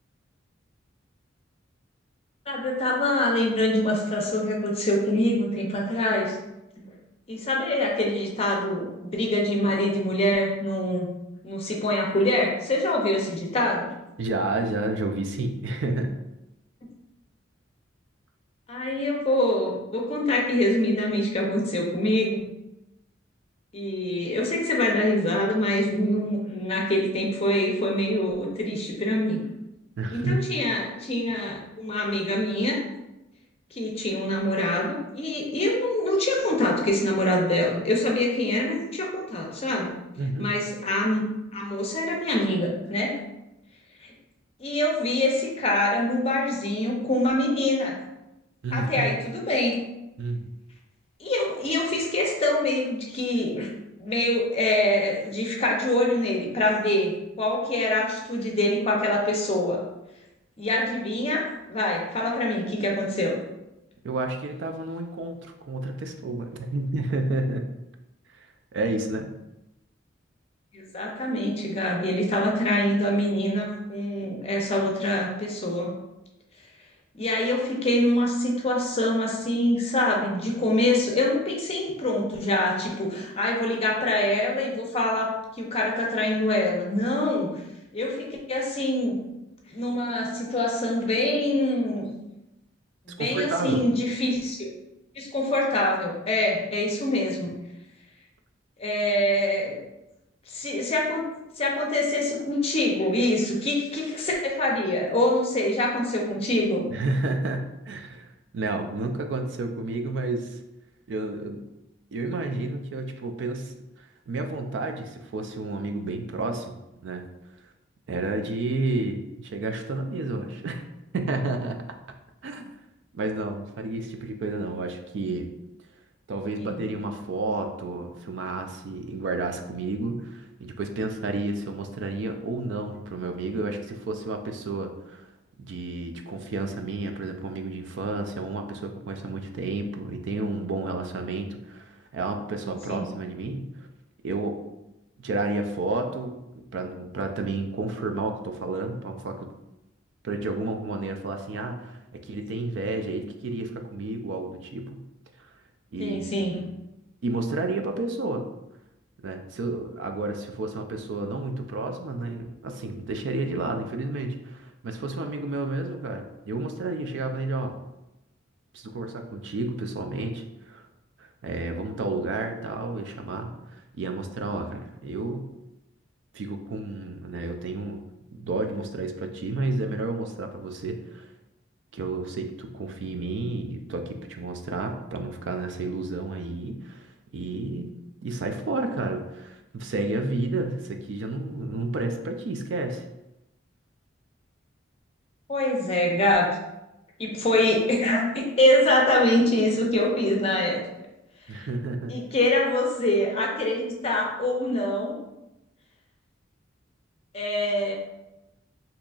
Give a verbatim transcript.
Sabe, eu estava lembrando de uma situação que aconteceu comigo um tempo atrás, e sabe aquele ditado, briga de marido e mulher não, não se põe a colher? Você já ouviu esse ditado? Já, já, já ouvi sim. Aí eu vou, vou contar aqui resumidamente o que aconteceu comigo, e eu sei que você vai dar risada, mas hum, naquele tempo foi, foi meio triste para mim. Então tinha, tinha uma amiga minha que tinha um namorado e, e eu não, não tinha contato com esse namorado dela. Eu sabia quem era, mas não tinha contato, sabe? Uhum. Mas a, a moça era minha amiga, né? E eu vi esse cara no barzinho com uma menina. Até aí tudo bem. Uhum. E eu, e eu fiz questão meio de que meio é, de ficar de olho nele para ver qual que era a atitude dele com aquela pessoa. E adivinha? Vai, fala pra mim o que que aconteceu. Eu acho que ele tava num encontro com outra pessoa. É isso, né? Exatamente, Gabi. Ele estava traindo a menina com essa outra pessoa. E aí eu fiquei numa situação assim, sabe, de começo, eu não pensei em pronto já, tipo, ai, vou ligar para ela e vou falar que o cara tá traindo ela. Não, eu fiquei assim, numa situação bem, bem assim, Desconfortável. difícil, desconfortável. É, é isso mesmo. É, se, se, acon- se acontecesse contigo isso, o que, que, que você faria? Ou não sei, já aconteceu contigo? Não, nunca aconteceu comigo, mas eu, eu imagino que eu, tipo, penso. Minha vontade, se fosse um amigo bem próximo, né? Era de chegar chutando a mesa, eu acho. Mas não, não faria esse tipo de coisa, não. Eu acho que talvez bateria uma foto, filmasse e guardasse comigo, e depois pensaria se eu mostraria ou não pro meu amigo. Eu acho que se fosse uma pessoa de, de confiança minha, por exemplo, um amigo de infância, ou uma pessoa que eu conheço há muito tempo e tem um bom relacionamento, é uma pessoa próxima Sim. de mim, eu tiraria foto para para também confirmar o que eu tô falando, para falar que eu- pra de alguma maneira falar assim, ah, é que ele tem inveja, é ele que queria ficar comigo, algo do tipo. Sim, E, sim. e mostraria para a pessoa, né? Se eu- agora, se fosse uma pessoa não muito próxima, né? Assim, deixaria de lado, infelizmente. Mas se fosse um amigo meu mesmo, cara, eu mostraria, chegava nele, ó, preciso conversar contigo pessoalmente, é, vamos tal lugar, tal, ia chamar, ia mostrar, ó, cara, eu fico com, né, eu tenho dó de mostrar isso pra ti, mas é melhor eu mostrar pra você, que eu sei que tu confia em mim, e tô aqui pra te mostrar, pra não ficar nessa ilusão aí, e, e sai fora, cara. Segue a vida, isso aqui já não, não presta pra ti, esquece. Pois é, gato. E foi exatamente isso que eu fiz na época. E queira você acreditar ou não,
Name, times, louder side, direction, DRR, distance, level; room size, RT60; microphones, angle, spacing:
voice 1, 2.5-6.4 6.8-6.9 7.3-11.1 11.4-13.9 18.7-22.4 23.7-29.4 30.1-32.8 33.7-40.0 40.4-43.2 44.0-44.1 44.6-48.0 48.7-49.8 51.2-53.7 54.0-59.8 60.6-63.4 70.7-75.9 77.1-87.6 87.9-89.2 89.7-92.1 93.1-94.7 95.2-97.5 98.8-99.8 100.5-101.3 101.6-106.8 126.6-126.8 142.6-143.1 156.0-156.6 195.5-196.5 197.2-200.8 201.5-201.7 202.1-205.2 207.3-207.9, left 1 dB, 30° left, 0 dB, 0.6 m, -25 dB
voice 2, 14.2-16.2 30.0-30.5 40.2-40.5 48.6-49.1 50.2-50.5 64.0-67.7 68.7-69.4 93.2-93.8 106.9-108.3 108.5-110.6 111.1-111.6 112.1-117.2 118.1-120.8 121.1-121.8 122.4-122.7 123.1-125.5 126.3-135.3 135.6-143.9 144.2-144.6 145.2-149.5 150.2-155.0 155.9-156.2 156.5-156.7 157.2-158.5 159.2-167.7 168.7-170.9 171.2-175.5 176.3-178.0 178.3-181.3 181.9-187.9 188.2-193.0 201.5-202.1, right 2 dB, 70° right, 5 dB, 0.4 m, -31 dB
3.7 x 2.8 x 2.4 m, 0.92 s
head